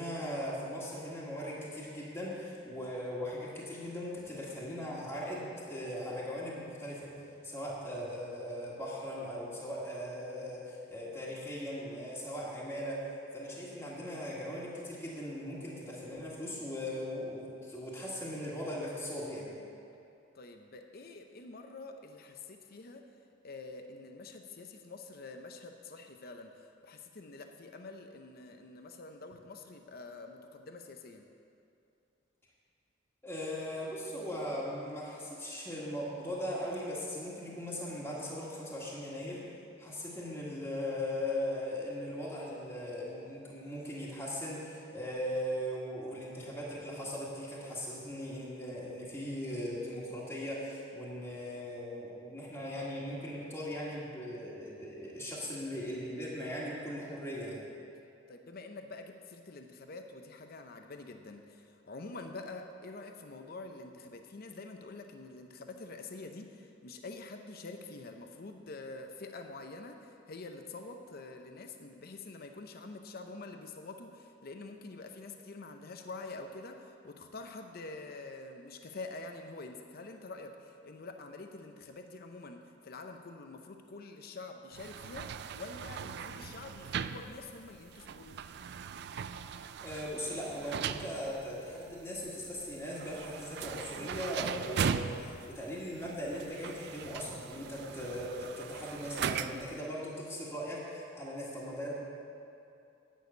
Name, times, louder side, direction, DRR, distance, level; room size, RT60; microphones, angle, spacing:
voice 1, 0.0-7.1 7.4-13.1 13.3-19.5 33.2-39.4 39.8-57.6 89.8-101.9, equal, 15° left, -7 dB, 1.7 m, -39 dB
voice 2, 20.3-23.0 23.4-31.3 58.3-88.4, left 3 dB, 55° left, 5 dB, 0.7 m, -46 dB
sliding door, 84.7-99.8, right 7 dB, 60° right, 0.4 m, -39 dB
9.2 x 6.4 x 8.2 m, 2.6 s
head